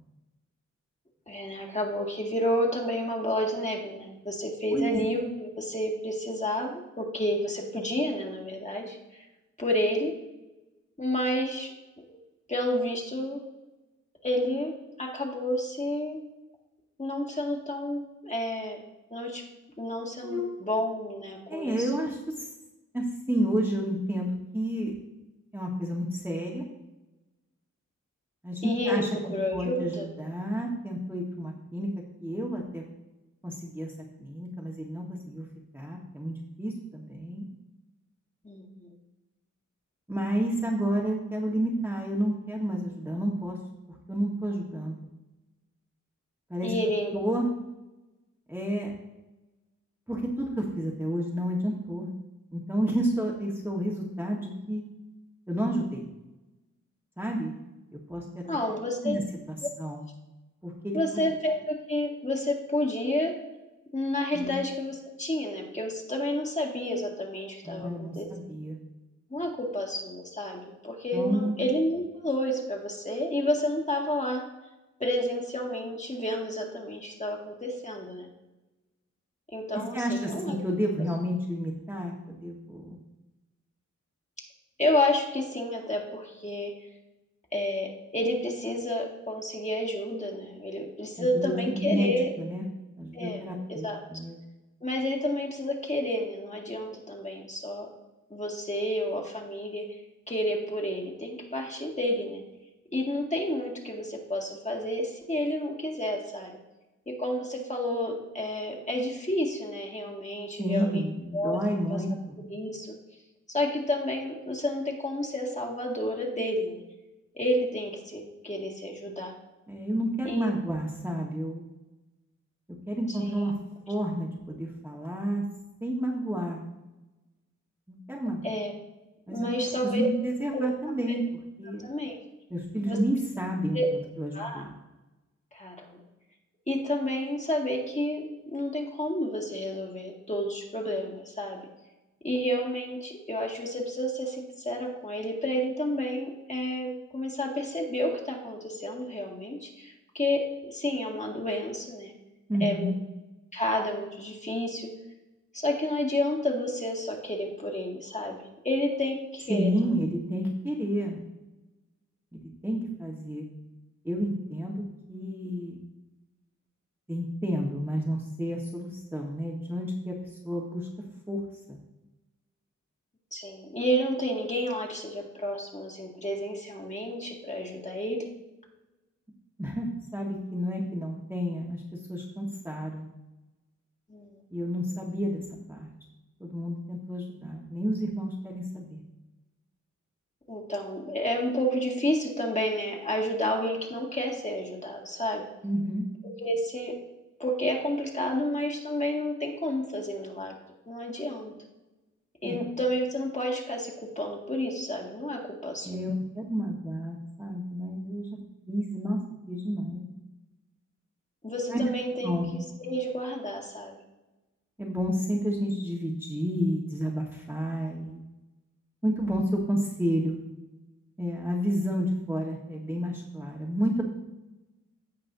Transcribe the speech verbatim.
É, né, acabou que virou também uma bola de neve, né. Você fez Pois ali o que você precisava, o que você podia, né, na verdade, por ele, mas pelo visto ele acabou se não sendo tão, eh, não te não sendo eu bom, né, com é, eu isso. acho s assim, hoje eu entendo que é uma coisa muito séria. A gente E ele acha que procurou pode ajuda? ajudar, tentou ir para uma clínica que eu até consegui essa clínica, mas ele não conseguiu ficar, porque é muito difícil também. Uhum. Mas agora eu quero limitar, eu não quero mais ajudar, eu não posso, porque eu não estou ajudando. Parece E que eu ele estou, eh, porque tudo que eu fiz até hoje não adiantou. Então isso isso é o resultado de que eu não ajudei, sabe. Eu posso ter não, até a você situação, porque ele pode você fez o que você podia na é, realidade que você tinha, né, porque você também não sabia exatamente o que estava não, eu não acontecendo. sabia. Não é culpa sua, sabe, porque não Então ele não falou isso pra você e você não estava lá presencialmente vendo exatamente o que estava acontecendo, né. mas Então, você assim, acha, não assim, é que eu devo culpa sua. realmente limitar, que eu devo Eu acho que sim, até porque, eh, ele precisa conseguir ajuda, né, ele precisa ajuda também de querer médica, né, ajuda é, terapêutica exato. mesmo. Mas ele também precisa querer, né, não adianta também só você ou a família querer por ele, tem que partir dele, né. E não tem muito que você possa fazer se ele não quiser, sabe. E como você falou, é é difícil, né, realmente ver alguém Sim, dói próximo passar muito. por isso, só que também você não tem como ser a salvadora dele, né. Ele tem que se querer se ajudar. É, eu não quero E magoar, sabe, eu eu quero encontrar uma sim, forma de poder falar sem magoar, não quero magoar, é, mas eu mas preciso talvez me preservar também, porque exatamente. meus filhos Você nem sabem o quanto que eu ajudei. caramba. E também saber que não tem como você resolver todos os problemas, sabe. E realmente eu acho que você precisa ser sincera com ele pra ele também, eh, começar a perceber o que tá acontecendo realmente, porque sim, é uma doença, né, é muito Uhum. complicado, é muito difícil, só que não adianta você só querer por ele, sabe. Ele tem que querer Sim, também. ele tem que querer, ele tem que fazer. Eu entendo que entendo, mas não sei a solução, né, de onde que a pessoa busca força. Sim. E ele não tem ninguém lá que esteja próximo, assim, presencialmente pra ajudar ele? Sabe que não é que não tenha, as pessoas cansaram, Hum. e eu não sabia dessa parte. Todo mundo tentou ajudar, nem os irmãos querem saber. Então, é um pouco difícil também, né, ajudar alguém que não quer ser ajudado, sabe. Uhum. Porque se porque é complicado, mas também não tem como fazer milagre, não adianta. É, E também você não pode ficar se culpando por isso, sabe, não é culpa é, eu sua. não quero magoar, sabe, mas eu já fiz, nossa, fiz demais. Você Mas também é tem bom, que se resguardar, sabe. é bom sempre a gente dividir, desabafar e muito bom o seu conselho. É, a visão de fora é bem mais clara. Muito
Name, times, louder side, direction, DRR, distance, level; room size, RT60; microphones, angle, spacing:
voice 1, 1.3-9.3 9.6-10.1 11.0-11.7 12.1-12.2 12.5-13.4 14.2-14.7 15.0-16.2 17.0-18.8 19.1-19.4 19.8-21.9 28.6-30.1 38.4-38.9 46.6-47.1 58.5-59.2 60.9-63.3 63.9-68.3 69.3-74.4 75.0-78.3 79.5-80.6 84.8-86.7 87.5-92.3 93.1-94.0 94.8-97.9 98.3-99.8 100.3-102.4 102.9-106.6 107.2-112.0 112.5-112.9 113.5-116.8 117.3-119.3 120.3-120.5 123.1-123.5 128.4-128.7 129.3-130.1 130.5-130.6 131.1-131.2 131.8-132.2 132.8-133.0 133.7-133.9 134.3-134.6 135.5-136.0 136.7-141.6 142.2-152.1 152.6-152.9 153.5-154.9 155.5-158.4 158.6-160.0 173.3-178.3 184.1-184.4 190.5-195.4 196.4-196.9 197.4-200.6 200.9-201.5 202.4-206.1 211.4-212.3 212.8-214.0, left 1 dB, 25° left, 0 dB, 2.0 m, -30 dB
voice 2, 4.7-5.0 20.2-20.5 21.5-22.5 22.9-24.9 25.5-26.7 28.4-29.1 29.5-31.9 32.2-32.8 33.4-33.9 34.2-35.5 35.7-37.5 40.1-43.6 44.1-45.0 46.5-46.7 47.1-47.5 48.5-48.9 50.1-52.1 52.5-54.8 55.5-56.1 57.2-57.5 57.9-58.4 59.0-59.2 59.5-60.1 60.6-61.0 64.3-64.5 67.6-68.8 71.1-71.6 79.9-83.0 91.2-92.7 93.0-94.4 110.6-112.4 119.7-121.6 122.9-123.5 123.9-125.4 125.8-126.6 127.9-128.4 129.3-129.5 129.8-131.2 131.6-131.9 132.5-134.7 152.5-153.0 159.5-161.2 162.3-163.4 164.0-165.8 167.1-170.1 170.4-170.9 171.3-171.4 171.7-171.8 179.6-181.8 182.1-183.1 184.5-185.4 185.7-185.9 186.4-189.0 195.6-196.1 202.4-202.6 205.8-208.3 208.7-209.2 209.5-210.0 211.7-211.8 212.2-212.5 214.8-218.3 219.0-220.4 221.2-224.0, equal, 5° right, -3 dB, 1.5 m, -30 dB
16.0 x 5.4 x 2.8 m, 1.0 s
cardioid pair, 65°, 30 cm